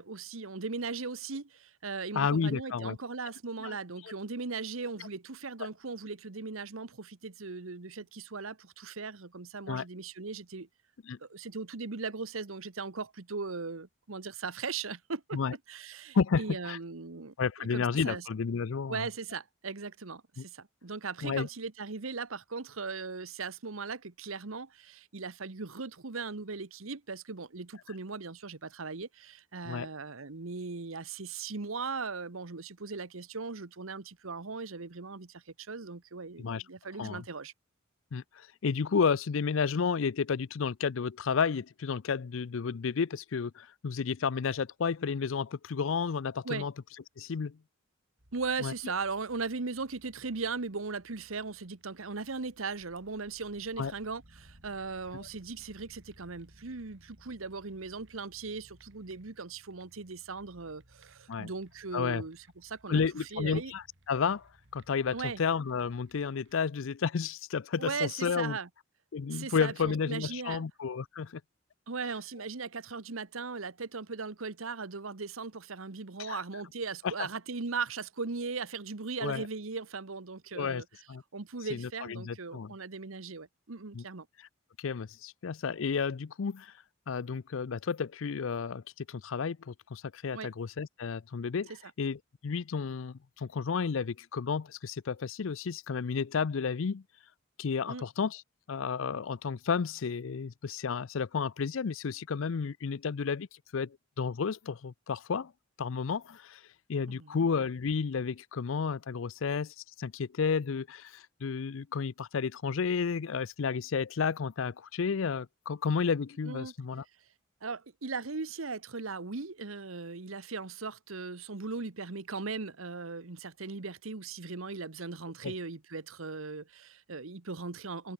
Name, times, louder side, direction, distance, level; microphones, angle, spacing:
voice 1, 0.0-10.7 11.2-15.4 15.7-18.2 18.9-37.5 46.4-46.7 48.3-63.7 65.1-65.4 67.8-68.7 69.3-70.6 71.9-80.8 81.3-84.3 90.3-90.5 97.9-98.0 107.1-107.5 116.4-116.7 117.6-128.1, right 4 dB, 75° right, 1.2 m, -38 dB
voice 2, 2.1-3.0 3.6-3.8 4.0-4.1 9.7-9.8 11.1-11.2 15.3-15.5 16.1-16.8 17.4-19.1 20.4-20.5 21.2-21.5 29.6-29.9 36.4-36.6 37.0-37.2 38.1-46.7 47.2-47.6 48.6-48.7 53.8-53.9 55.2-55.3 61.3-61.5 61.9-62.2 62.9-63.8 64.1-64.5 64.7-68.6 69.1-71.4 76.2-76.4 77.2-77.3 79.2-79.5 80.5-80.8 81.1-81.2 81.7-82.7 83.9-84.0 84.8-86.7 87.1-91.7 92.0-97.0 97.6-98.4 98.7-103.5 103.7-105.5 105.8-106.6 106.9-117.0 125.4-125.5, left 5 dB, 65° left, 0.5 m, -32 dB
sound 1, 48.2-66.6, right 1 dB, 60° right, 5.0 m, -61 dB
head